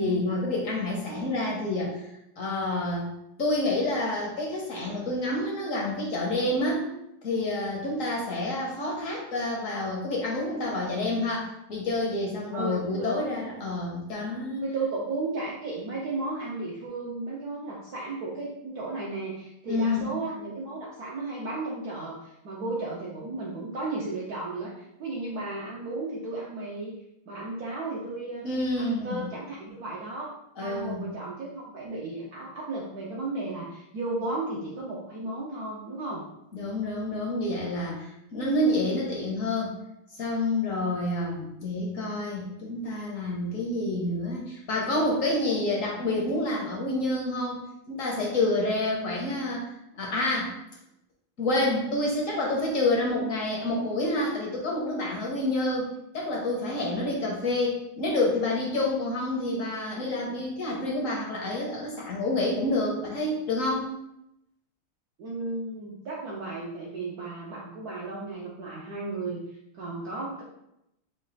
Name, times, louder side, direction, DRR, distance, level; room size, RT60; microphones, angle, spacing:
voice 1, 0.0-2.0 2.4-3.1 3.4-6.9 7.2-14.7 19.7-20.1 28.4-29.2 30.6-31.1 36.5-39.7 40.2-50.5 51.4-55.9 56.1-63.9, left 2 dB, 55° left, -3 dB, 0.9 m, -28 dB
voice 2, 12.5-13.2 14.6-26.9 27.3-28.5 28.8-30.3 30.6-36.3 65.2-69.4 69.7-70.4, right 2 dB, 70° right, -4 dB, 0.9 m, -34 dB
5.2 x 2.3 x 3.9 m, 0.83 s
omnidirectional pair, 2.4 m